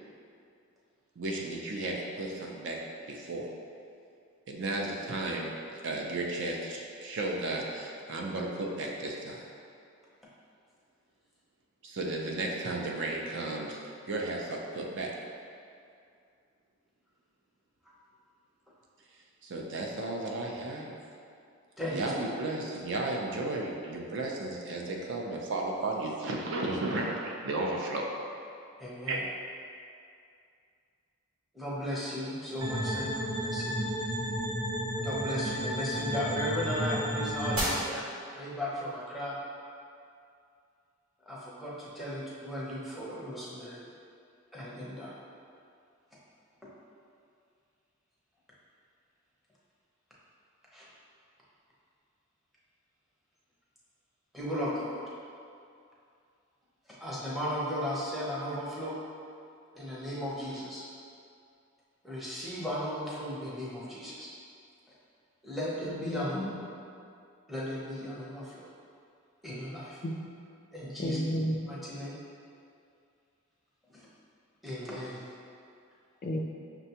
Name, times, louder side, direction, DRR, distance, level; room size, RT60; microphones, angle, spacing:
voice 1, 1.2-2.8 3.1-3.5 4.5-5.6 5.8-9.4 11.8-15.1 19.4-21.0 21.8-28.1 29.1-29.2, right 2 dB, 55° right, -1 dB, 0.4 m, -34 dB
voice 2, 21.8-22.1 28.8-29.2 31.5-33.8 34.9-38.0 38.3-39.4 41.3-43.8 44.5-45.1 50.7-50.9 54.3-55.0 56.9-58.9 59.7-60.8 62.0-64.3 65.4-66.4 67.5-68.7 69.4-70.0 70.7-71.2 71.7-72.2 73.9-74.1 74.6-75.2, equal, ahead, -8 dB, 0.6 m, -36 dB
sound 1, 32.6-37.6, equal, 90° right, 1.1 m, -32 dB
voice 3, 66.0-66.6 70.0-70.2 71.0-71.7 76.2-76.4, equal, 40° left, 0 dB, 0.3 m, -32 dB
5.9 x 2.3 x 2.8 m, 2.4 s
head